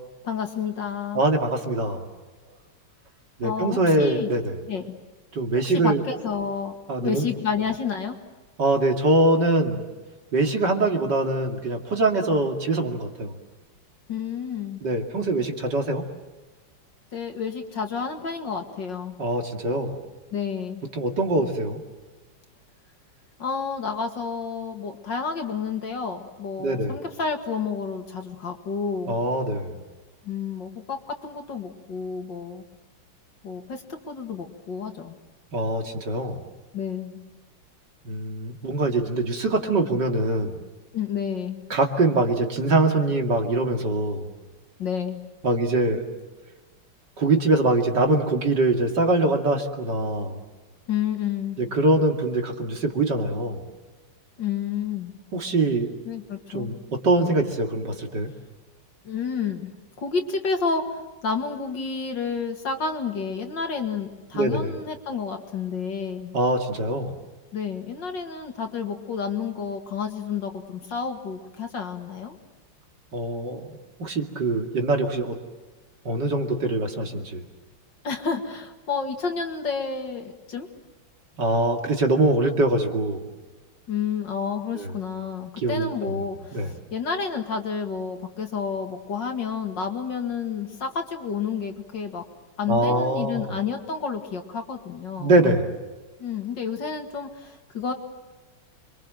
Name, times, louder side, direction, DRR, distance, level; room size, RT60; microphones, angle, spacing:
voice 1, 0.2-1.2 3.4-4.3 4.7-4.9 5.6-6.7 7.0-8.2 14.1-14.8 17.1-19.2 20.3-20.8 23.4-29.2 30.2-32.6 33.4-35.2 36.7-37.2 40.9-41.6 44.8-45.2 50.9-51.6 54.4-55.1 56.1-56.7 59.0-59.7 60.0-66.3 67.5-72.4 78.0-80.7 83.9-92.2 92.6-95.4 96.2-97.9, left 6 dB, 55° left, 5 dB, 2.7 m, -30 dB
voice 2, 1.1-2.0 3.4-4.6 5.3-6.0 6.9-7.3 8.6-9.8 10.3-13.3 14.8-16.0 19.2-20.0 20.9-21.8 26.6-27.0 29.1-29.8 35.5-36.4 38.0-40.6 41.7-44.3 45.4-46.0 47.2-50.4 51.6-53.6 55.3-55.9 56.5-58.3 64.3-64.7 66.3-67.1 73.1-73.7 74.0-75.4 76.0-77.4 81.4-83.2 84.7-84.9 85.6-86.1 86.5-86.7 92.7-93.6 95.2-95.7, right 2 dB, 50° right, 3 dB, 2.9 m, -23 dB
29.0 x 24.0 x 7.6 m, 1.3 s
omnidirectional pair, 2.4 m